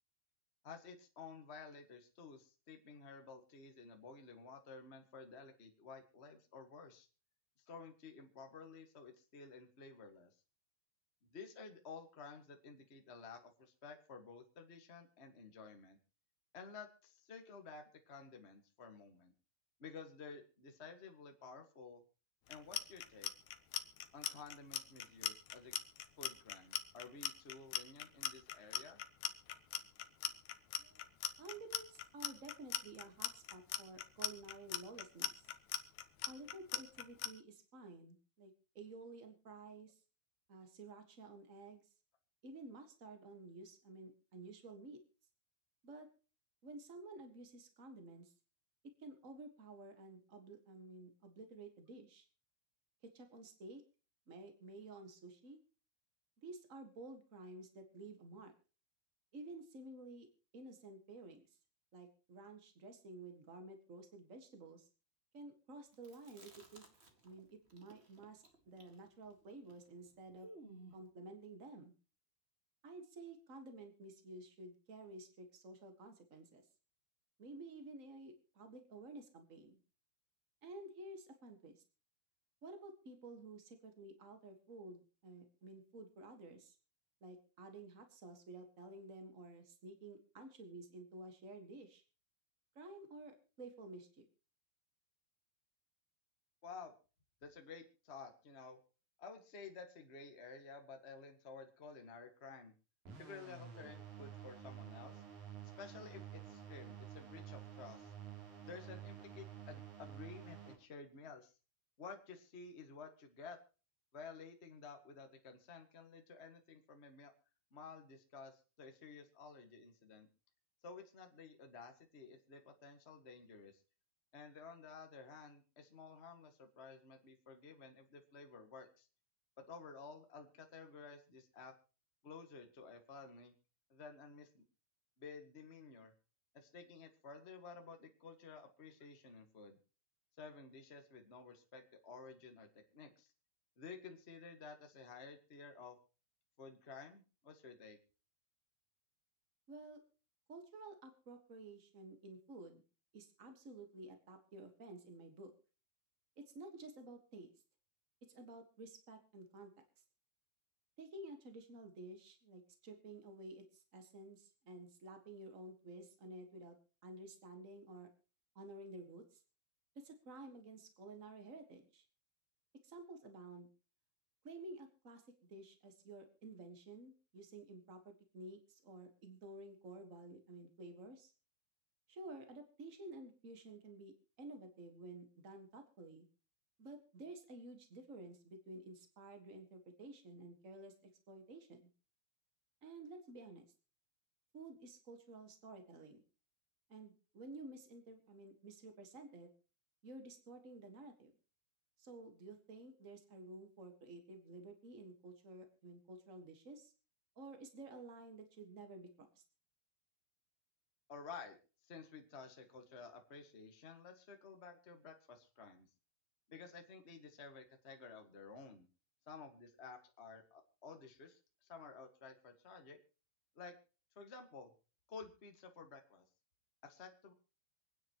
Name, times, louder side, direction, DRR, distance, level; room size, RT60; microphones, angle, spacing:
voice 1, 0.6-7.1 7.7-10.3 11.3-16.0 16.5-19.3 19.8-22.0 22.5-23.3 24.1-25.7 26.2-29.0 96.6-96.9 97.4-98.8 99.2-102.7 103.1-105.2 105.6-108.1 108.6-111.5 112.0-113.6 114.1-117.3 117.7-120.3 120.8-123.8 124.3-129.1 129.6-131.7 132.2-133.5 133.9-134.6 135.2-136.1 136.5-139.8 140.4-142.7 142.9-143.3 143.8-146.0 146.6-148.0 211.1-211.6 211.8-215.9 216.5-218.9 219.3-223.0 223.5-223.7 224.1-224.7 225.1-226.2 226.8-227.3, left 5 dB, 50° left, 4 dB, 0.7 m, -53 dB
Clock, 22.5-37.3, left 11 dB, 70° left, 1.9 m, -40 dB
voice 2, 31.4-35.5 36.3-40.0 40.5-41.8 42.4-45.0 45.8-46.1 46.6-48.3 49.0-52.2 53.0-53.8 54.3-55.6 56.4-58.5 59.3-60.3 60.5-61.5 61.9-64.9 65.3-66.8 67.2-70.5 70.9-71.9 72.8-76.7 77.4-79.8 80.6-81.8 82.6-86.8 87.2-92.0 92.7-94.3 149.7-150.0 150.5-152.8 153.1-155.5 156.4-157.5 158.2-159.7 161.0-166.8 167.0-168.1 168.5-169.4 169.9-172.0 172.8-173.7 174.4-175.2 175.5-181.3 182.1-184.1 184.4-186.3 186.8-191.9 192.8-193.6 194.5-196.2 196.9-199.5 200.0-201.3 202.0-206.9 207.4-209.4, right 2 dB, 85° right, 6 dB, 0.7 m, -53 dB
Chewing mastication, 65.9-67.4 67.7-71.1, right 2 dB, 35° right, 1.0 m, -58 dB
sound 1, 103.1-110.7, right 9 dB, 55° right, 4.4 m, -51 dB
26.5 x 9.6 x 3.0 m, 0.35 s
omnidirectional pair, 4.4 m